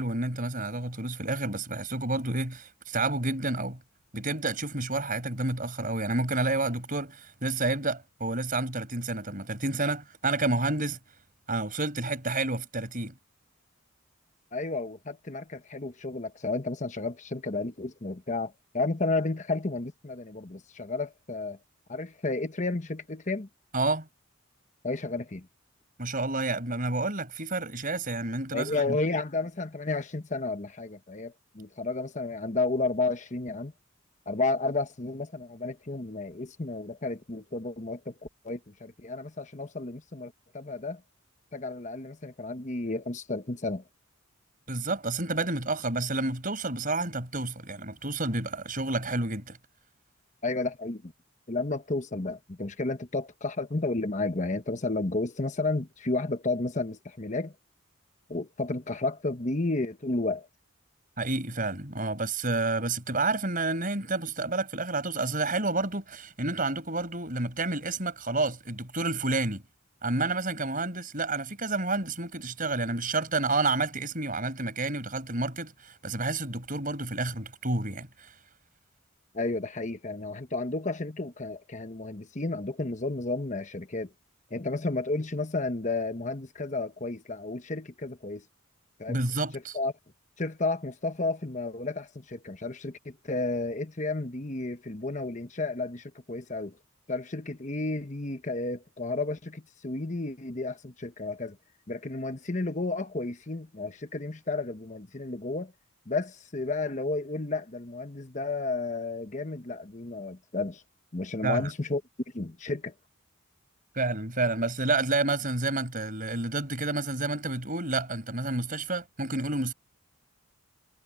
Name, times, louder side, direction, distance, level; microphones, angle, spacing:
voice 1, 0.0-3.8 4.1-11.0 11.5-13.1 23.7-24.1 26.0-29.0 44.7-49.6 61.2-69.6 70.0-78.3 89.1-89.7 111.4-111.6 114.0-119.7, right 2 dB, 40° right, 5.8 m, -29 dB
voice 2, 14.5-21.6 21.9-23.5 24.8-25.5 28.5-33.7 34.3-38.1 38.4-41.0 41.5-43.8 50.4-51.1 51.5-57.5 58.3-60.5 79.3-84.1 84.5-88.4 89.0-89.2 89.5-89.9 90.4-96.8 97.1-101.6 101.9-105.7 106.1-110.8 111.1-112.0 112.3-112.9, left 3 dB, 35° left, 1.1 m, -32 dB
head